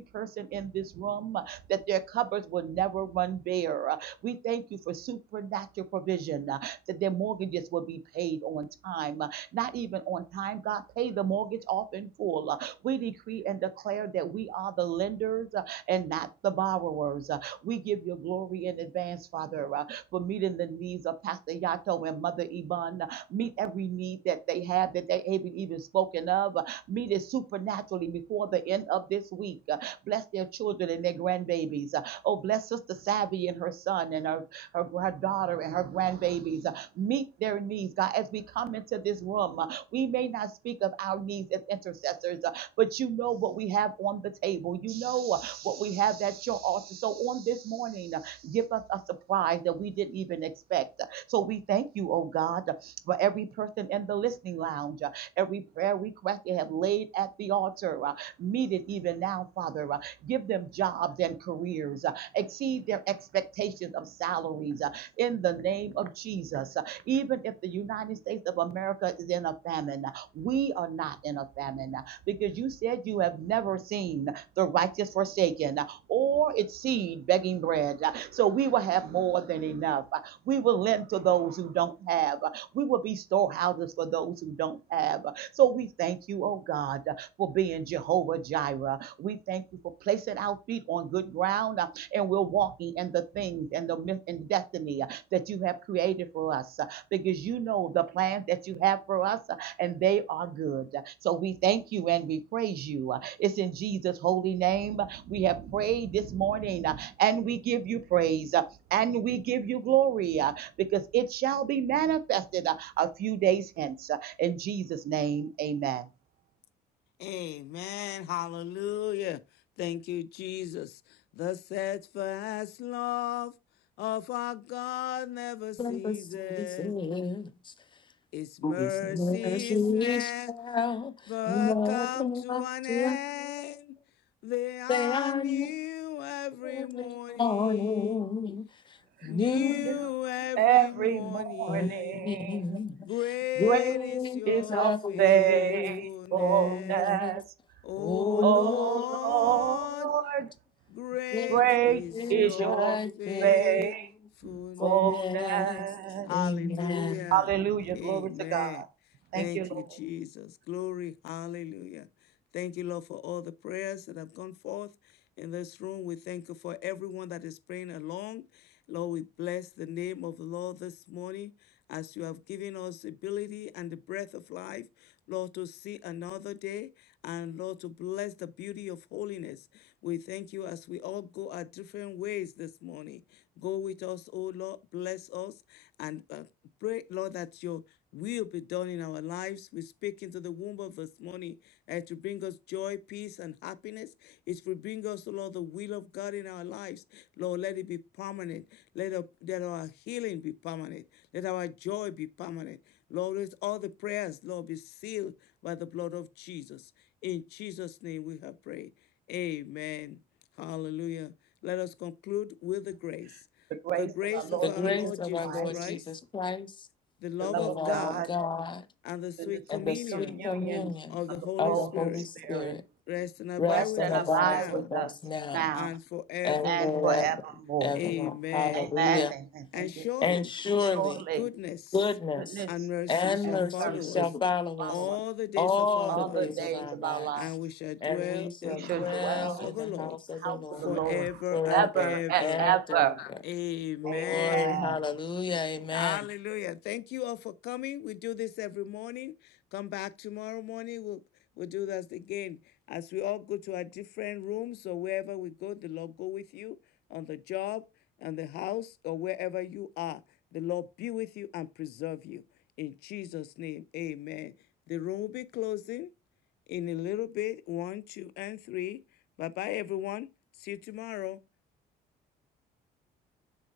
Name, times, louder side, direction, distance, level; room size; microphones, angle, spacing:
voice 1, 0.0-89.6 90.0-108.6 108.9-116.1 139.2-139.3 139.8-140.1 140.6-142.8 143.6-143.8 144.5-147.4 148.4-150.5 151.5-152.0 152.3-153.0 153.4-154.1 154.8-156.3 157.3-158.9 159.3-159.9 213.7-215.1 215.4-215.9 217.4-218.3 219.4-219.6 219.9-220.9 221.6-221.9 222.4-222.7 223.7-225.1 225.5-225.9 226.6-228.0 228.7-229.4 229.7-230.0 230.8-231.5 232.5-232.7 233.4-234.3 234.8-235.2 236.1-237.5 238.7-239.7 240.4-241.3 241.7-243.2 244.0-245.0, right 11 dB, 65° right, 0.7 m, -29 dB
voice 2, 117.2-119.4 119.8-123.5 124.0-126.9 128.3-130.5 131.3-134.0 134.4-138.3 139.2-142.4 143.0-147.0 147.8-150.1 150.9-151.6 151.9-153.9 154.4-155.4 156.3-157.5 157.9-158.8 159.3-162.1 162.5-164.9 165.4-171.5 171.9-186.5 186.8-187.8 188.1-202.8 203.1-205.3 205.6-206.9 207.2-208.9 209.3-210.2 210.6-211.3 211.6-213.4 214.0-216.0 217.2-218.2 219.0-220.5 221.1-222.3 223.1-224.9 225.7-227.4 227.9-228.9 229.7-230.4 231.4-231.8 232.7-234.2 234.9-236.6 237.3-240.2 240.8-244.8 245.5-245.6 245.9-251.2 251.6-252.6 252.9-256.8 257.1-257.8 258.2-260.2 260.5-262.4 262.8-264.5 264.9-266.1 266.7-269.0 269.4-270.3 270.6-271.4, left 14 dB, 75° left, 0.4 m, -36 dB
voice 3, 125.8-127.7 128.6-133.7 134.9-135.7 136.6-139.8 141.7-143.1 143.6-146.0 146.3-147.4 148.0-149.5 151.3-151.5 152.1-153.5 154.8-155.8 156.3-157.2 214.6-216.9 217.6-218.9 219.7-221.2 221.6-222.8 223.6-225.7 226.4-227.3 227.8-229.3 230.2-231.2 231.9-232.6 233.1-235.0 235.6-237.3 238.0-240.9 241.5-242.1 242.4-243.4 244.0-246.2, left 5 dB, 30° left, 0.6 m, -31 dB
6.5 x 3.9 x 4.1 m
cardioid pair, 110°, 17 cm